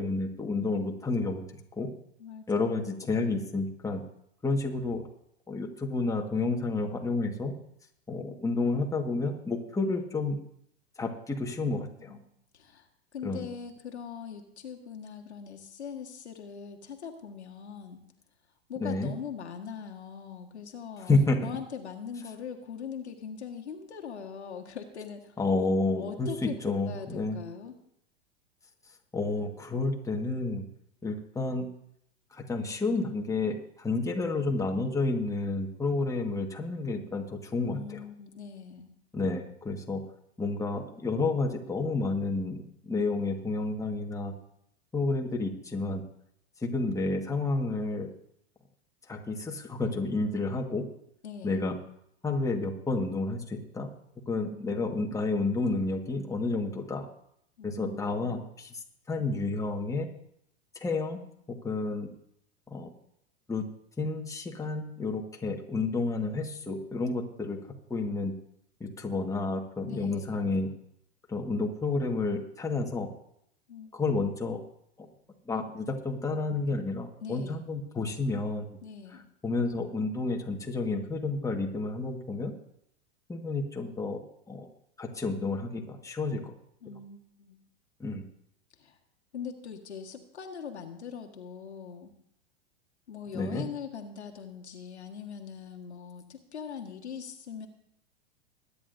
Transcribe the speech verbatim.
때문에 또 운동을 못 하는 경우도 있고 여러 맞아요. 가지 제약이 있으니까 그런 식으로 어 유튜브나 동영상을 활용해서 어 운동을 하다 보면 목표를 좀 잡기도 쉬운 것 같아요. 그런 근데 그런 유튜브나 그런 에스엔에스를 찾아보면 뭐가 네. 너무 많아요. 그래서 저한테 맞는 거를 고르는 게 굉장히 힘들어요. 그럴 때는 어 그럴 수 어떻게 있죠. 골라야 네. 될까요? 어 그럴 때는 일단 가장 쉬운 단계 단계별로 좀 나눠져 있는 프로그램을 찾는 게 일단 더 좋은 것 같아요. 음 네. 네. 그래서 뭔가 여러 가지 너무 많은 내용의 동영상이나 프로그램들이 있지만 지금 내 상황을 자기 스스로가 좀 인지를 하고 네. '내가 하루에 몇 번 운동을 할 수 있다.' 혹은 '내가 운 나의 운동 능력이 어느 정도다.' 그래서 음. 나와 비슷한 유형의 체형 혹은 어 루틴, 시간 요렇게 운동하는 횟수 요런 것들을 갖고 있는 유튜버나 그런 네. 영상의 그런 운동 프로그램을 찾아서 음. 그걸 먼저 어 막 무작정 따라하는 게 아니라 먼저 네. 한번 보시면 네. 보면서 운동의 전체적인 흐름과 리듬을 한번 보면 충분히 좀 더 어 같이 운동을 하기가 쉬워질 것 같고요. 음. 음. 근데 또 이제 습관으로 만들어도 뭐 네. 여행을 간다든지 아니면은 뭐 특별한 일이 있으면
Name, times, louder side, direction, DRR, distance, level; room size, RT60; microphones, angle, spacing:
voice 1, 0.0-1.4 1.7-1.9 2.5-4.0 4.4-5.0 5.5-7.5 8.1-10.4 11.0-12.2 13.2-13.5 18.8-19.1 21.1-21.5 25.4-27.4 29.1-30.6 31.0-31.7 32.3-38.0 39.1-40.0 40.4-44.3 44.9-46.0 46.6-48.1 49.1-50.8 51.4-51.8 52.2-53.9 54.3-57.1 57.6-58.7 59.1-60.1 60.8-62.1 62.7-62.9 63.5-63.6 64.0-67.6 67.9-68.3 68.8-70.7 71.3-73.1 73.9-74.6 75.4-78.8 79.1-82.5 83.3-84.2 84.5-84.7 85.0-86.5 88.0-88.2 93.3-93.6, left 3 dB, 10° left, 1 dB, 1.7 m, -30 dB
voice 2, 2.2-3.0 12.1-12.2 12.5-12.9 13.1-18.0 18.7-25.4 25.9-27.7 37.7-38.9 51.2-51.6 54.4-54.9 57.6-58.4 69.8-70.4 73.7-73.9 77.2-77.6 78.8-79.3 86.8-87.6 88.8-89.0 89.3-92.1 93.1-97.7, left 7 dB, 85° left, 2 dB, 1.7 m, -41 dB
21.5 x 9.9 x 2.7 m, 0.73 s
hypercardioid pair, 105°, 33 cm